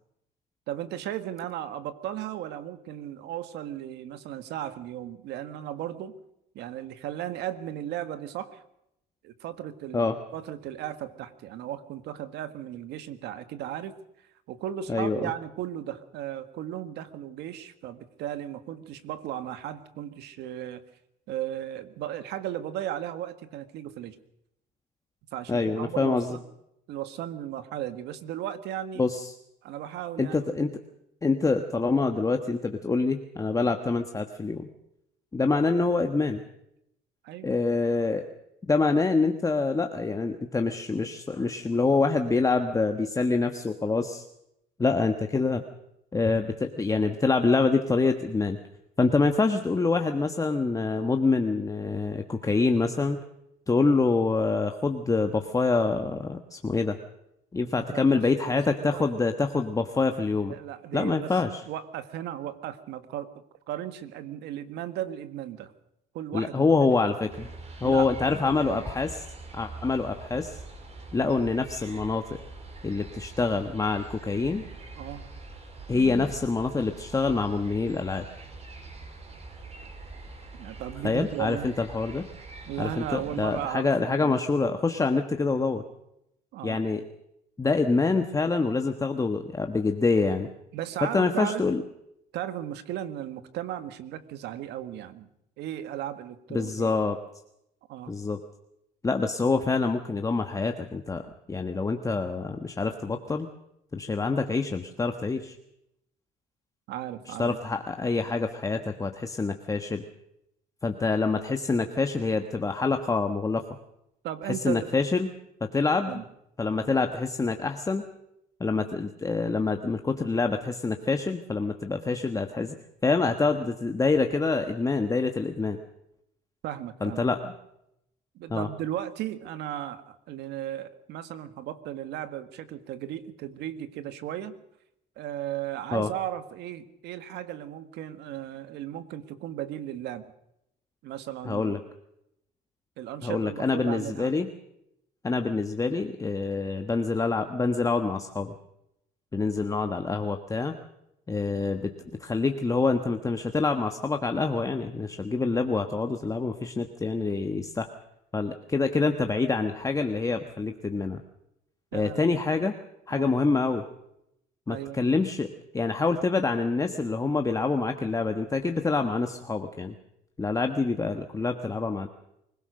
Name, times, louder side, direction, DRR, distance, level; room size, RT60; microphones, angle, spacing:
voice 1, 0.7-6.2 6.6-8.6 9.2-14.0 14.5-20.8 21.3-24.2 25.3-26.4 26.9-29.0 29.6-30.6 35.5-35.6 37.2-37.5 57.9-58.5 58.8-59.0 60.5-61.4 61.7-65.7 66.1-66.7 67.8-68.1 68.4-68.9 71.2-71.5 75.0-75.3 80.5-81.7 82.7-84.4 86.5-86.8 90.7-91.7 92.3-95.3 95.6-97.0 97.9-98.1 103.1-103.2 106.9-107.6 114.2-114.9 116.1-116.2 126.6-127.3 128.4-134.5 135.2-140.3 141.0-141.8 143.0-144.3 161.9-162.3 163.1-163.3 164.7-165.0, right 11 dB, 85° right, 11 dB, 1.7 m, -36 dB
voice 2, 14.9-15.3 25.5-26.4 29.0-29.3 30.2-30.7 31.2-34.7 35.3-36.4 37.4-38.3 38.6-44.2 44.8-45.6 46.1-48.6 49.0-53.2 53.7-57.0 57.5-60.6 60.9-61.6 66.3-67.5 67.8-69.1 69.5-70.6 71.1-72.2 72.8-74.6 75.9-78.2 81.0-82.3 82.8-85.8 86.6-87.0 87.6-90.5 91.0-91.8 96.5-97.2 98.1-98.4 99.0-101.2 101.5-103.5 103.9-105.6 107.3-110.0 110.8-113.6 114.5-115.3 115.6-116.2 116.6-118.0 118.6-122.8 123.0-125.8 127.0-127.5 128.5-128.7 135.9-136.1 141.4-141.8 143.2-144.5 145.2-148.5 149.3-150.7 151.3-151.9 152.2-157.9 158.3-161.2 161.9-162.8 163.1-163.9 164.7-165.5 165.7-169.9 170.4-172.1, left 3 dB, 20° left, 5 dB, 1.3 m, -26 dB
sound 1, 67.3-83.7, right 3 dB, 40° right, 4.7 m, -44 dB
24.5 x 17.0 x 6.5 m, 0.79 s
cardioid pair, 110°, 17 cm